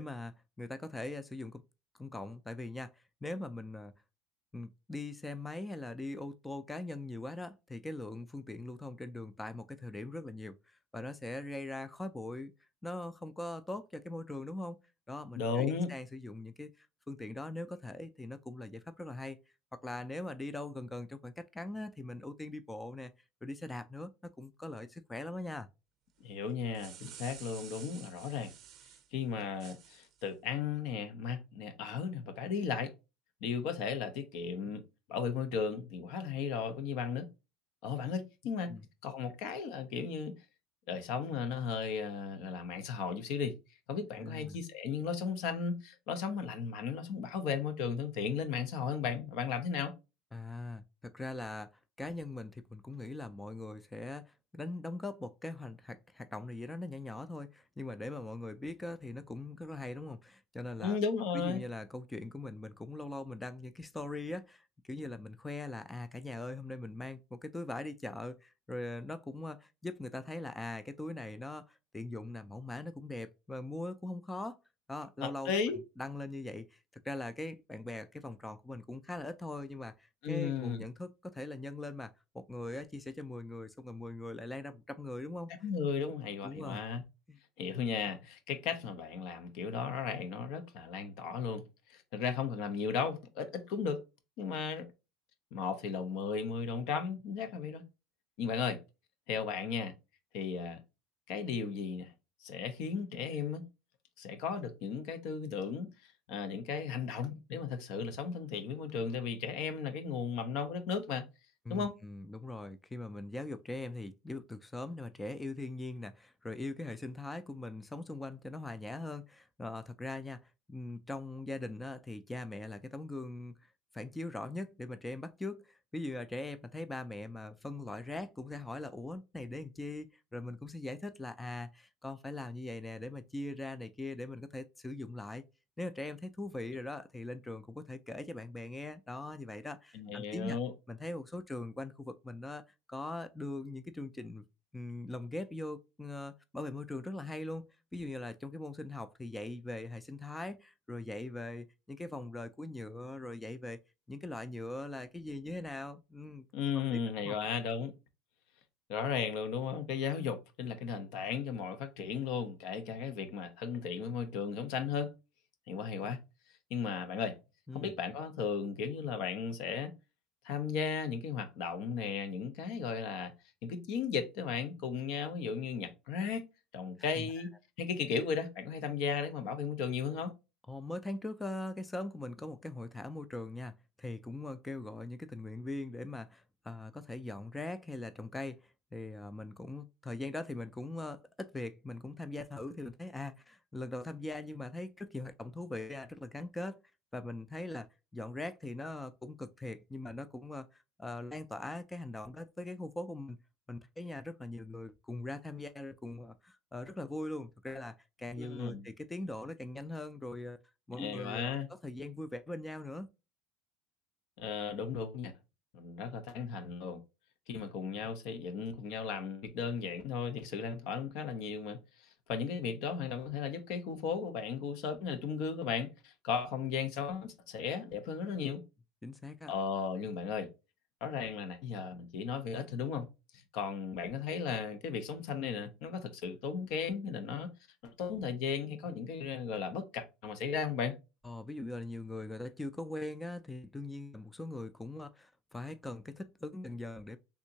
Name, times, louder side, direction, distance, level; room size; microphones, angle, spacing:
voice 1, 0.0-1.6 2.0-3.9 4.5-12.5 12.8-14.8 15.1-19.4 19.7-23.1 23.4-25.7 38.7-38.8 44.2-44.6 50.3-51.7 52.0-61.0 61.3-74.6 74.9-75.5 76.0-85.5 86.0-86.1 86.4-86.8 87.3-87.4 111.7-123.6 123.9-135.4 135.8-140.6 140.9-144.5 144.7-153.8 154.1-156.4 156.9-157.0 157.2-157.4 167.7-167.9 177.0-177.5 180.7-196.8 197.1-197.9 198.1-203.4 203.7-210.6 210.9-213.1 229.0-229.5 241.2-247.2, left 2 dB, 10° left, 0.3 m, -41 dB
voice 2, 15.4-15.9 26.2-28.5 29.1-32.9 33.4-34.8 35.1-37.3 37.8-40.4 40.9-43.5 43.9-49.9 60.8-61.6 75.2-75.8 80.2-80.8 85.6-87.0 87.6-94.0 94.4-94.9 95.5-97.8 98.4-98.8 99.3-99.9 100.3-100.8 101.3-102.1 102.4-103.7 104.2-105.9 106.3-111.3 111.7-111.9 139.9-140.7 156.5-157.9 158.9-165.1 165.7-166.2 166.7-167.3 167.7-169.9 170.4-173.3 173.6-176.5 176.7-177.5 177.8-180.3 208.4-208.9 210.9-211.7 214.4-215.3 215.7-217.0 217.5-221.8 222.3-228.6 229.5-230.5 231.0-233.1 233.5-237.5 237.8-241.0, left 6 dB, 70° left, 0.7 m, -35 dB
sound 1, 26.5-29.1 29.6-30.3, right 9 dB, 50° right, 0.6 m, -52 dB
3.5 x 2.7 x 2.8 m
supercardioid pair, 110°, 0 cm